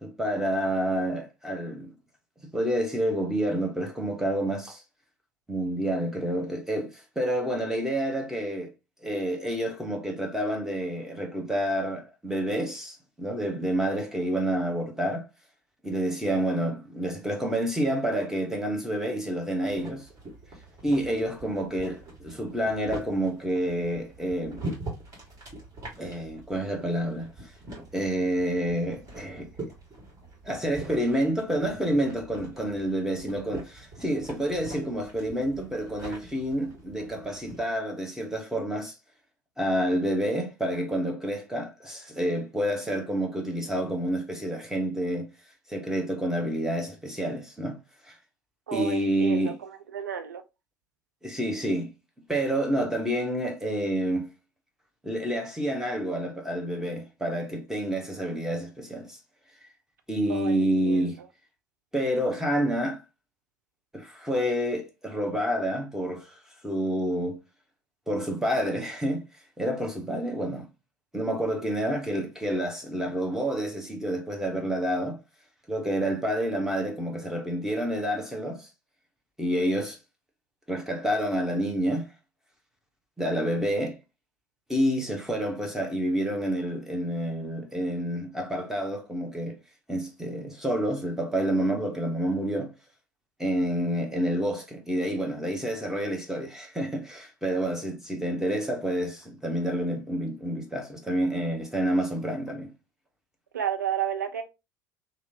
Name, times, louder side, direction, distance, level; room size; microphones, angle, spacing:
voice 1, 0.0-1.9 2.5-4.8 5.5-8.7 9.0-15.3 15.8-20.0 20.8-24.6 26.0-27.3 27.9-29.5 30.4-38.9 39.6-45.3 45.7-47.8 48.1-48.2 48.7-49.6 51.2-51.9 52.3-54.3 55.0-59.2 60.1-61.2 61.9-63.0 63.9-66.4 66.6-67.4 68.1-69.2 69.6-70.7 71.1-75.2 75.7-78.7 79.4-80.0 80.7-82.1 83.2-84.0 84.7-89.6 89.9-92.7 93.4-102.7, equal, 5° right, 1.1 m, -28 dB
sound 1, 19.7-37.6, right 2 dB, 35° right, 1.8 m, -43 dB
voice 2, 48.7-50.4 60.3-61.1 103.5-104.4, right 9 dB, 80° right, 0.5 m, -32 dB
3.0 x 2.5 x 2.8 m
figure-of-eight pair, 65°, 10 cm